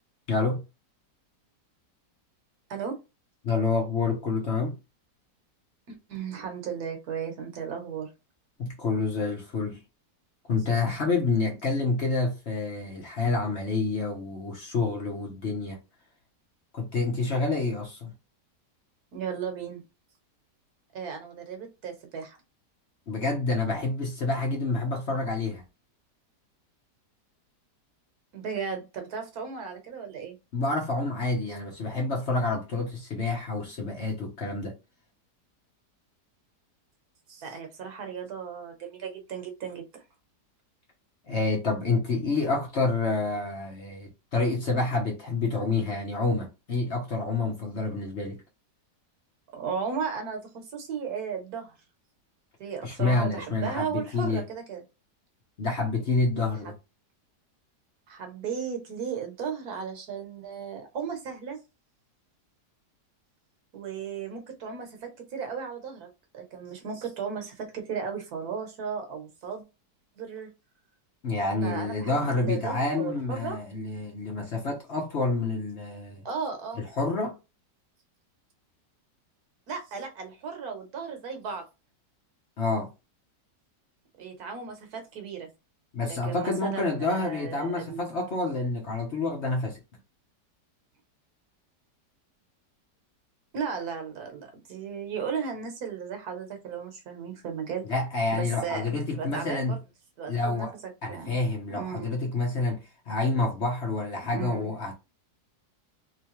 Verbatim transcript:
الو. ألو؟ الو، اخبارك؟ كله تمام؟ الحمد لله كويس، انت ايه الاخبار؟ كله زي الفل. كنت حابب اني اتكلم كده في الحياة العملية والشغل والدنيا. كنت انتي شغالة ايه اصلا؟ يلا بينا. آه، انا مدربة سباحة. بجد انا بحب السباحة جدا، بحب اتفرج عليها. بجد؟ طب بتعرف تعوم ولا على كده ولا ايه؟ بعرف اعوم عادي يعني، بس بحب اتفرج على بطولات السباحة والسباقات والكلام ده. لا، هي بصراحة رياضة جميلة جدا جدا جدا. آه طب انتي ايه اكتر آه طريقة سباحة بتحبي تعوميها؟ يعني عومة ايه اكتر عومة مفضلة بالنسبة لك؟ عومة انا تخصصي آه، الظهر. دي اكتر عومة اشمعنى اشمعنى بحبها، حبيتيه والحرة ليه؟ كده كده. ده حبيتيه ليه الظهر حب... ده؟ حبيت ليه الظهر علشان آه، عومة سهلة، وممكن تعوم مسافات كتيرة قوي على ظهرك، لكن مش ممكن تعوم مسافات كتيرة قوي فراشة او صدر. يعني فانا بحب الظهر الظهر بيتعام والحرة. آه، ل- لمسافات أطول من ال- اه اه. الحرة. لا لا، الحرة والظهر زي بعض، اه. بيتعاملوا مسافات كبيرة. بس لكن أعتقد ممكن مثلا الظهر يتعام آه، مسافات أطول لأنك على طول واخدة نفسك. لا لا لا لا، دي يقولها الناس اللي زي حضرتك اللي هم مش فاهمين في المجال. لأ يعني لو بس آه، حضرتك بتبقى تعبان مثلا، برضه، مش بتبقى تاخد لو نفسك أنا و... فاهم لو مم. حضرتك مثلا عايمة في بحر ولا حاجة مم.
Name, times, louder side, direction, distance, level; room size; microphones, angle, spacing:
voice 1, 0.3-0.6 3.4-4.8 8.6-9.8 10.5-15.8 16.7-18.1 23.1-25.6 30.5-34.8 41.2-48.4 52.8-54.4 55.6-56.7 71.2-76.2 76.7-77.3 82.6-82.9 85.9-89.8 97.8-99.8 100.3-100.7 101.0-104.9, left 3 dB, 50° left, 1.0 m, -28 dB
voice 2, 5.9-8.1 19.1-19.8 20.9-22.4 28.3-30.4 37.3-40.0 49.5-51.7 52.6-54.8 58.1-61.6 63.7-66.1 66.3-69.6 70.2-70.5 71.6-73.6 76.2-76.9 79.7-81.7 84.2-85.5 86.0-88.0 93.5-97.8 98.3-99.8 100.2-100.7 101.1-101.4 101.7-102.2 104.3-104.7, right 6 dB, 65° right, 1.4 m, -35 dB
3.2 x 3.1 x 3.0 m
omnidirectional pair, 1.8 m